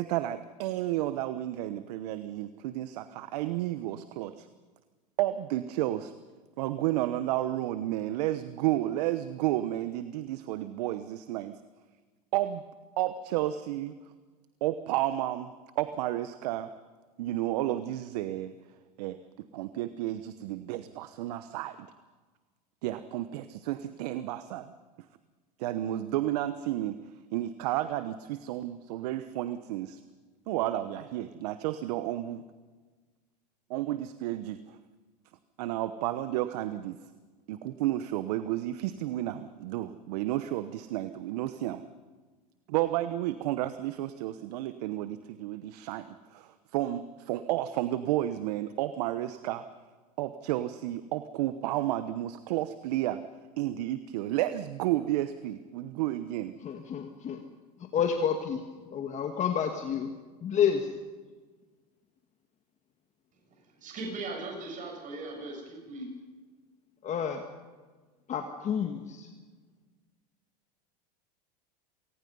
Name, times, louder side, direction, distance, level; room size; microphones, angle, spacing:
voice 1, 0.0-4.5 5.2-6.1 6.6-11.6 12.3-12.6 13.0-14.0 14.6-16.7 17.2-18.5 19.0-21.9 22.8-24.7 25.6-27.0 27.3-30.0 30.5-32.5 33.7-34.6 35.6-37.0 37.5-41.8 42.7-49.7 50.2-53.2 53.6-56.5, right 14 dB, 70° right, 1.0 m, -32 dB
voice 2, 56.6-57.4 57.8-58.6 58.9-60.1 60.4-60.9 67.0-67.4 68.3-69.3, left 8 dB, 35° left, 1.8 m, -29 dB
voice 3, 63.8-66.1, right 2 dB, 40° right, 7.4 m, -38 dB
27.0 x 19.0 x 5.5 m
hypercardioid pair, 105°, 21 cm